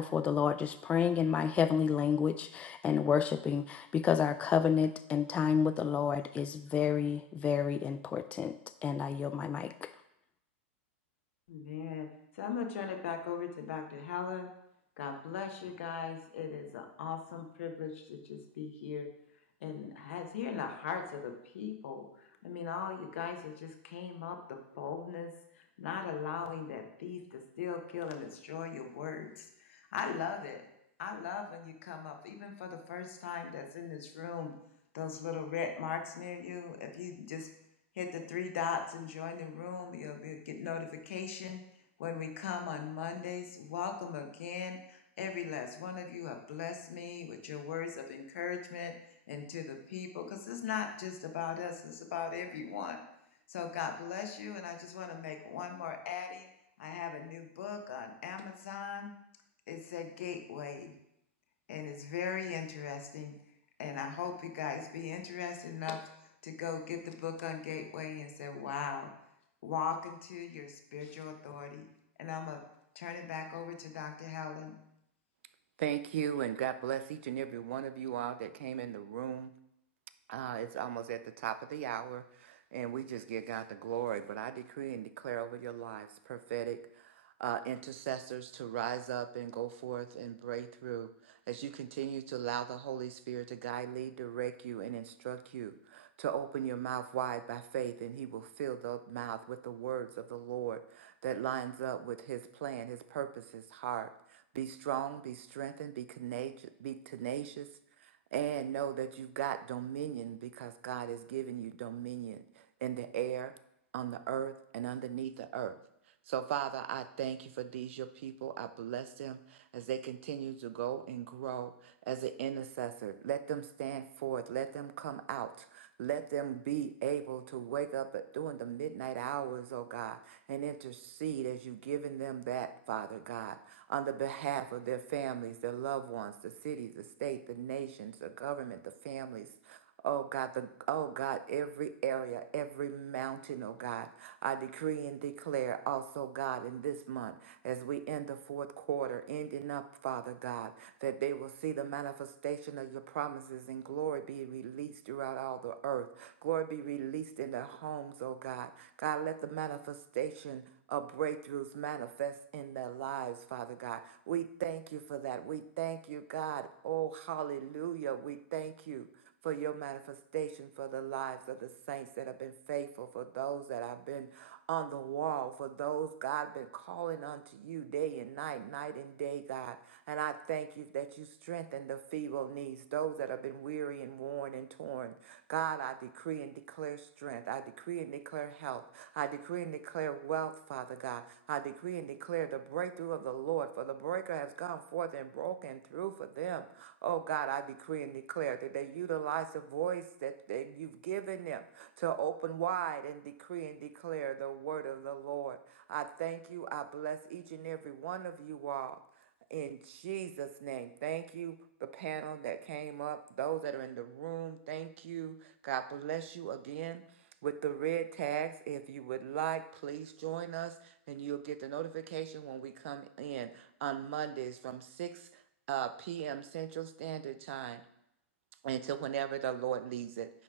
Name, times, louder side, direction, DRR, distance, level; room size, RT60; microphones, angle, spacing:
voice 1, 0.0-8.6 8.8-9.9, left 7 dB, 20° left, 11 dB, 0.3 m, -30 dB
voice 2, 11.5-12.1 12.3-14.5 15.0-19.1 19.6-30.7 31.0-34.5 34.9-37.5 37.9-41.6 42.0-48.9 49.3-53.0 53.5-56.5 56.8-59.1 59.7-60.9 61.7-63.4 63.8-66.0 66.4-69.1 69.6-71.9 72.2-72.6 72.9-74.7, left 7 dB, 70° left, 5 dB, 1.2 m, -39 dB
voice 3, 75.8-79.5 80.3-107.7 108.0-113.5 113.9-115.8 116.3-169.1 169.4-209.0 209.5-217.0 217.4-225.4 225.7-227.8 228.6-230.3, right 10 dB, 70° right, 13 dB, 0.5 m, -37 dB
9.8 x 4.5 x 3.7 m, 0.79 s
hypercardioid pair, 110°, 7 cm